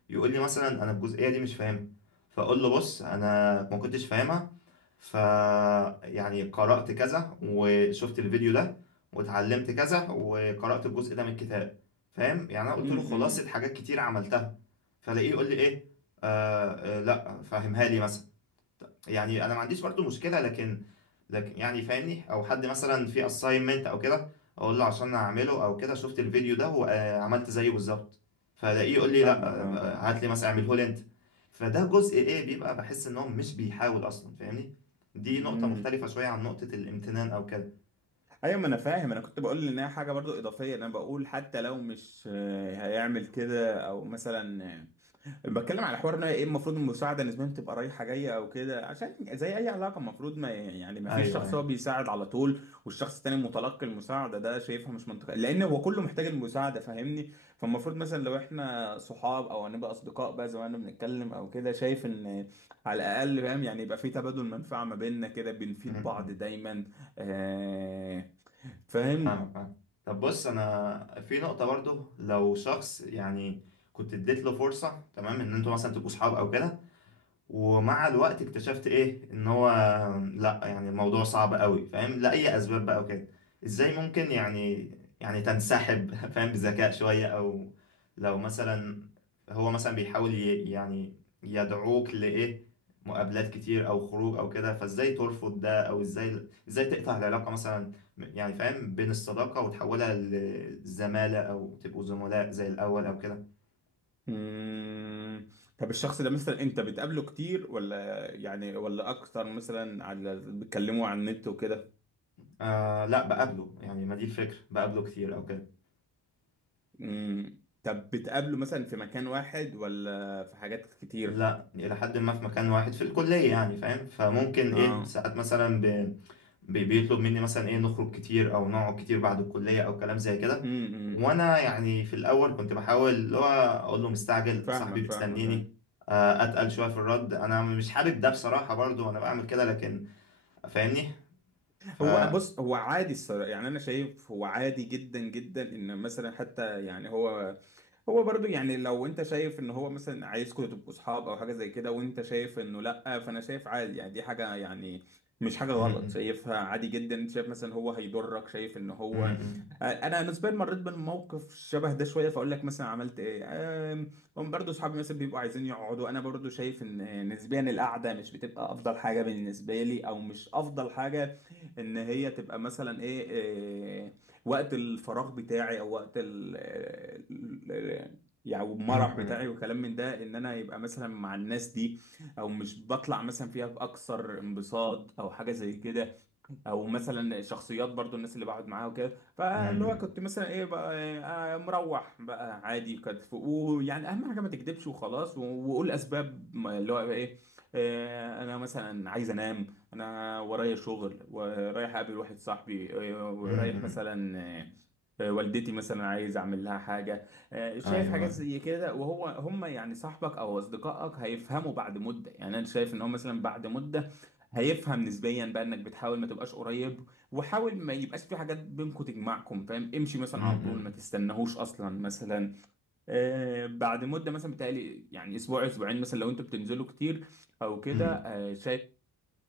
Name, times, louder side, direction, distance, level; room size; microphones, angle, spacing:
voice 1, 0.1-1.9 2.4-4.5 5.0-8.7 9.1-11.7 12.2-14.5 15.0-15.8 16.2-18.2 19.1-20.8 21.3-24.3 24.6-28.0 28.6-31.0 31.6-34.7 35.1-37.7 51.1-51.5 65.9-66.3 69.3-69.7 70.1-73.6 73.9-76.8 77.5-83.2 83.6-84.9 85.2-87.7 88.2-89.0 89.5-91.1 91.4-92.6 93.0-97.9 98.2-103.4 112.6-115.6 121.2-126.2 126.7-130.6 131.1-135.6 136.1-140.0 140.6-141.1 142.0-142.3 155.8-156.1 159.1-159.6 178.9-179.3 189.5-189.9 203.4-203.9 207.8-208.3 220.3-220.8 227.9-228.1, left 5 dB, 80° left, 2.5 m, -29 dB
voice 2, 12.8-13.4 29.2-29.8 35.3-35.9 38.4-44.9 45.2-68.3 68.6-69.4 104.3-111.9 117.0-117.6 117.8-121.4 124.7-125.1 130.6-131.2 134.7-135.6 141.8-164.1 164.4-178.2 178.4-186.2 186.5-204.8 205.2-217.1 217.3-222.6 223.1-228.8, equal, 5° right, 1.2 m, -34 dB
14.0 x 4.7 x 2.8 m
wide cardioid pair, 115°, 39 cm